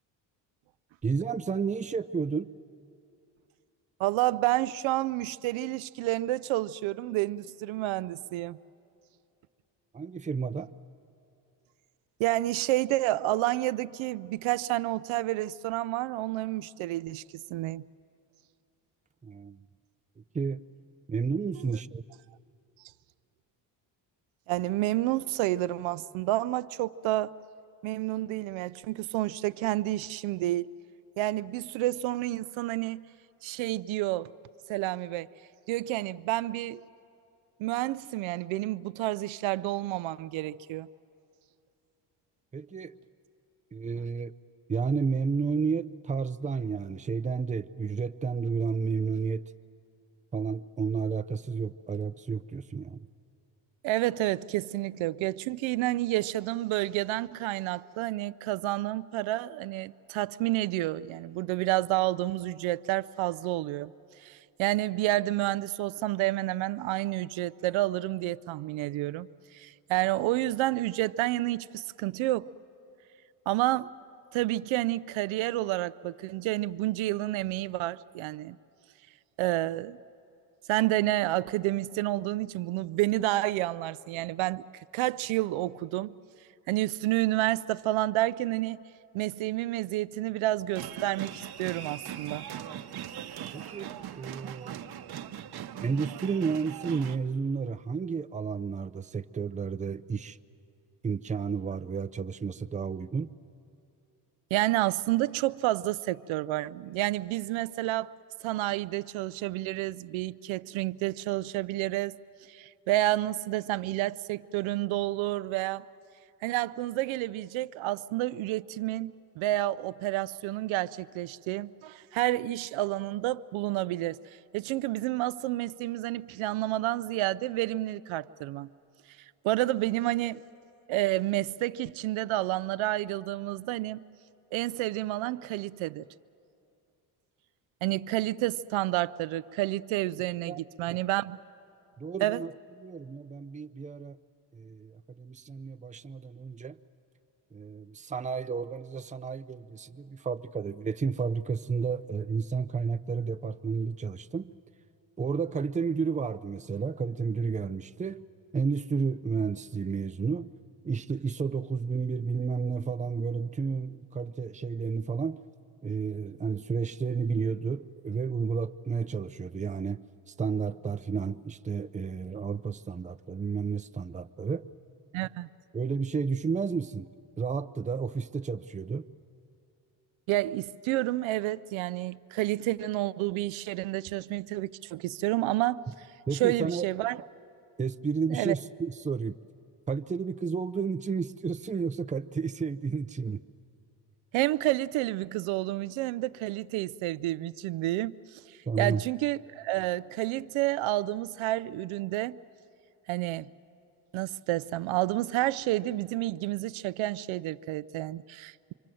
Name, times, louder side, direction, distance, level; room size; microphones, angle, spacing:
voice 1, 1.0-2.5 9.9-10.7 19.2-19.6 20.3-20.6 21.1-22.0 42.5-43.0 43.7-44.3 44.7-49.4 50.3-53.0 93.5-94.8 95.8-100.4 101.0-103.3 140.5-140.6 142.0-142.5 142.8-144.2 144.5-146.8 147.5-154.5 155.2-158.2 158.5-160.5 160.8-165.4 165.8-170.0 170.3-174.7 175.7-177.1 177.4-179.0 186.3-186.9 187.8-189.4 189.9-193.4 198.7-199.0, right 5 dB, 15° right, 0.6 m, -31 dB
voice 2, 4.0-8.6 12.2-17.8 21.6-21.8 24.5-27.3 27.8-30.7 31.2-33.0 33.4-34.3 34.7-35.3 35.7-36.8 37.6-40.9 53.8-63.9 64.2-69.3 69.5-72.5 73.5-73.9 74.3-78.6 79.4-80.0 80.7-86.1 86.7-88.8 89.1-92.5 104.5-108.1 108.4-112.2 112.5-115.9 116.4-124.2 124.5-128.7 129.4-130.4 130.9-134.0 134.5-136.0 137.8-141.4 142.2-142.4 175.1-175.5 180.3-185.8 186.3-187.2 188.3-188.5 194.3-202.4 203.1-203.5 204.1-208.7, right 16 dB, 75° right, 0.6 m, -29 dB
sound 1, 90.7-97.2, right 10 dB, 50° right, 1.0 m, -40 dB
26.5 x 24.0 x 7.7 m
supercardioid pair, 75°, 48 cm